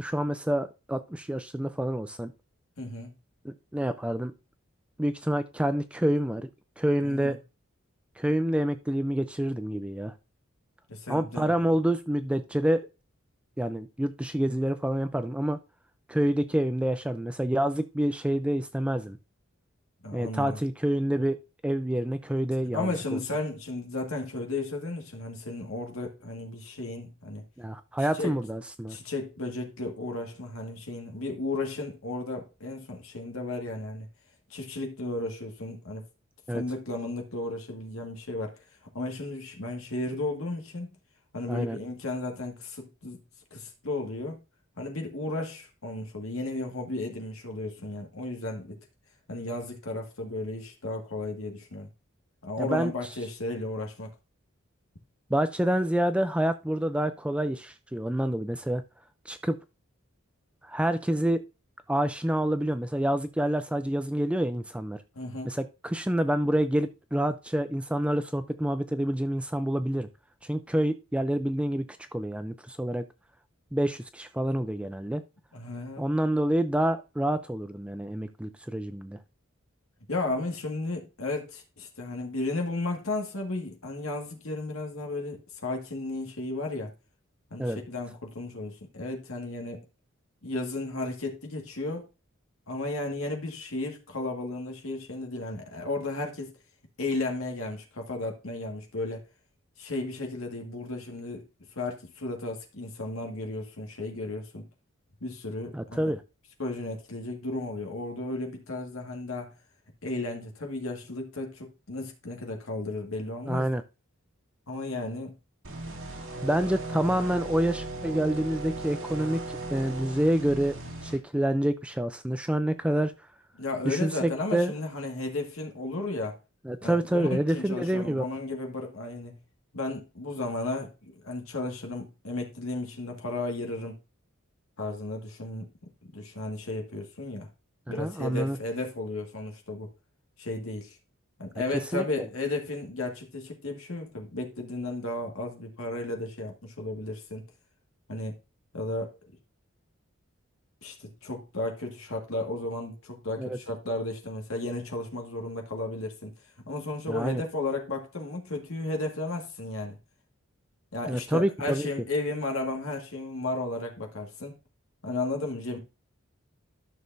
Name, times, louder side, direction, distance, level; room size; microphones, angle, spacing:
voice 1, 0.0-2.3 3.4-4.3 5.0-6.5 6.8-7.4 8.2-10.1 11.1-12.8 13.6-15.6 16.1-19.2 20.1-21.4 21.6-23.2 27.6-29.0 36.5-36.6 41.5-41.8 52.6-52.9 55.3-58.8 59.3-59.6 60.6-61.4 61.9-65.0 65.4-70.1 70.4-73.0 73.7-75.2 76.0-79.2 87.6-87.8 105.7-106.2 113.5-113.8 116.4-119.4 119.7-120.8 121.0-123.1 123.8-124.7 126.6-128.2 138.0-138.6 141.9-142.3 153.4-153.6 157.1-157.4 161.1-161.9, right 1 dB, 5° right, 0.5 m, -27 dB
voice 2, 2.8-3.1 7.0-7.3 10.9-11.5 20.0-20.6 22.7-27.4 28.2-28.4 28.9-34.1 34.5-36.1 36.5-38.5 38.9-41.0 41.3-43.2 43.5-44.4 44.8-48.8 49.3-51.9 52.4-54.1 65.2-65.5 75.5-76.1 80.1-86.9 87.5-89.8 90.4-92.1 92.7-96.5 97.0-99.2 99.8-101.4 101.8-104.7 105.2-106.1 106.6-109.5 110.0-113.7 114.7-115.4 123.6-126.4 126.8-129.4 129.7-134.0 134.8-137.5 137.9-139.9 140.4-141.0 141.4-147.4 148.1-148.4 148.7-149.3 150.8-156.3 156.7-160.0 160.9-164.6 165.0-165.8, left 2 dB, 80° left, 1.8 m, -34 dB
sound 1, 115.6-121.2, right 1 dB, 75° right, 2.6 m, -40 dB
Brass instrument, 116.0-120.2, right 3 dB, 55° right, 2.4 m, -39 dB
12.5 x 6.5 x 2.6 m
head